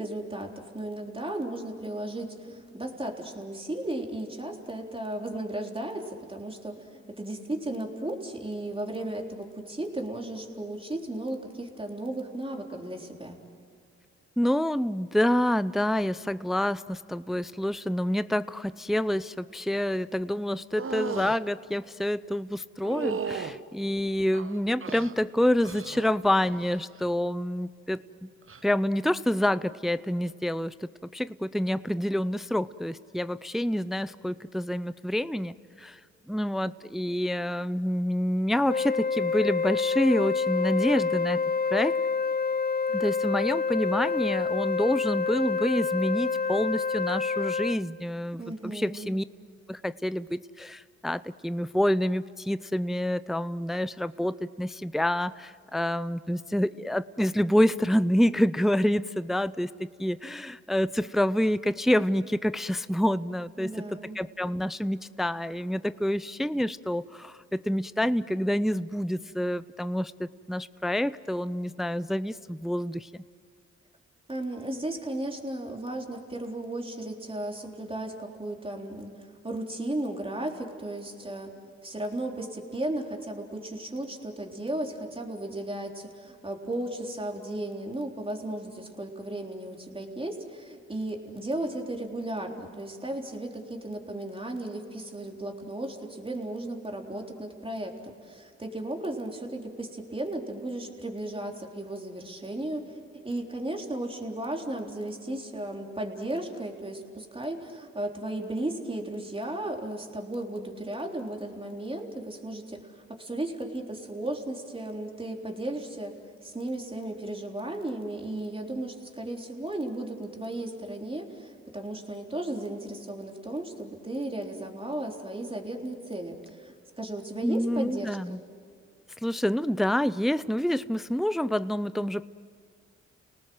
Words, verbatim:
результатов, но иногда нужно приложить достаточно усилий, и часто это вознаграждается, потому что это действительно путь, и во время этого пути ты можешь получить много каких-то новых навыков для себя. Ну да, да, я согласна с тобой. Слушай, но мне так хотелось вообще, я так думала, что это за год я все это устрою. И у меня прям такое разочарование, что м, эт- прямо не то, что за год я это не сделаю, что это вообще какой-то неопределенный срок. То есть я вообще не знаю, сколько это займет времени. Ну вот, и э, у меня вообще такие были большие очень надежды на этот проект. То есть в моем понимании он должен был бы изменить полностью нашу жизнь. Э, вот вообще в Мгм. семье мы хотели быть, да, такими вольными птицами, там, знаешь, работать на себя, ам, то есть э, от- из любой страны, как говорится, да, то есть такие э, цифровые кочевники, как сейчас модно. То есть Да. это такая прям наша мечта. И у меня такое ощущение, что эта мечта никогда не сбудется, потому что этот наш проект, он, не знаю, завис в воздухе. Эм, Здесь, конечно, важно в первую очередь э, соблюдать какую-то м, рутину, график, то есть все равно постепенно, хотя бы по чуть-чуть что-то делать, хотя бы выделять э, полчаса в день, ну, по возможности, сколько времени у тебя есть, и делать это регулярно, то есть ставить себе какие-то напоминания или вписывать в блокнот, что тебе нужно поработать над проектом. Таким образом, все-таки постепенно ты будешь приближаться к его завершению, и, конечно, очень важно обзавестись эм, поддержкой, то есть пускай э, твои близкие друзья э, с тобой будут рядом в этот момент, и вы сможете обсудить какие-то сложности, м, ты поделишься с ними своими переживаниями, и я думаю, что, скорее всего, они будут на твоей стороне, потому что они тоже заинтересованы в том, чтобы ты реализовала свои заветные цели. Скажи, у тебя есть Мгм, да. поддержка? Слушай, ну да, есть. Ну, видишь, мы с мужем в одном и том же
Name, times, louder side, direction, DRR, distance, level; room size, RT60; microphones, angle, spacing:
voice 1, 0.0-13.4 48.4-49.2 63.6-64.2 74.3-81.5 81.8-98.0 98.2-102.9 103.2-116.1 116.4-128.4, right 1 dB, 20° right, 1 dB, 3.9 m, -35 dB
voice 2, 14.4-28.0 28.6-36.0 36.3-41.4 41.7-42.0 42.9-49.2 49.7-73.2 127.4-128.4 129.2-132.2, left 1 dB, ahead, 15 dB, 0.5 m, -27 dB
sound 1, 20.8-21.4 22.8-23.6 24.3-25.2 25.6-26.1 26.4-26.9 28.4-28.6, right 6 dB, 45° right, 1.3 m, -35 dB
Wind instrument woodwind instrument, 38.7-47.8, left 5 dB, 30° left, 0.8 m, -27 dB
29.5 x 19.0 x 7.9 m, 2.3 s
cardioid pair, 65°, 29 cm